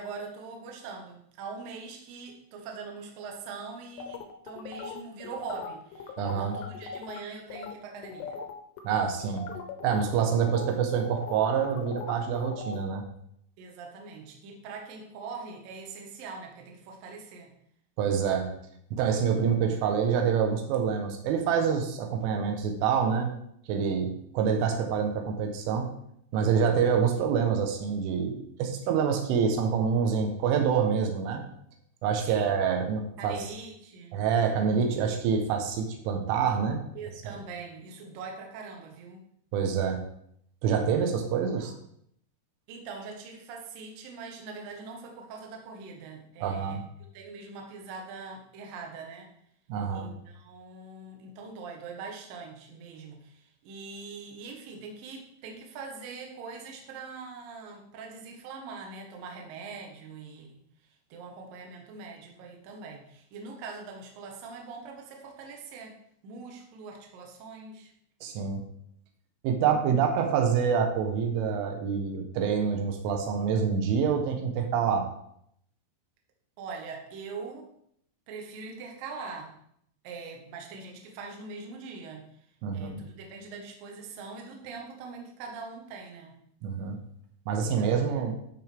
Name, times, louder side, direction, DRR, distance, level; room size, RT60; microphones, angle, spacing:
voice 1, 0.0-8.4 13.6-17.5 32.3-32.6 33.2-34.2 37.0-39.3 41.5-41.7 42.7-46.8 47.1-49.3 49.9-60.6 61.1-65.9 66.2-67.9 76.6-77.7 78.3-79.5 80.0-82.3 82.7-86.4 87.6-88.3, right 4 dB, 65° right, 1 dB, 2.5 m, -42 dB
Little Robot Sound, 4.0-7.2 7.5-7.7 8.0-12.8, left 5 dB, 85° left, 3.4 m, -40 dB
voice 2, 6.2-6.5 8.9-9.5 9.8-13.0 18.0-18.5 18.9-23.3 23.7-25.9 26.3-31.4 32.0-33.5 34.1-36.8 39.5-40.0 40.6-41.7 46.4-46.8 49.7-50.1 68.2-68.6 69.4-75.1 82.6-83.0 86.6-87.0 87.5-88.3, right 6 dB, 85° right, 5 dB, 3.5 m, -26 dB
13.0 x 5.9 x 3.4 m, 0.71 s
omnidirectional pair, 5.5 m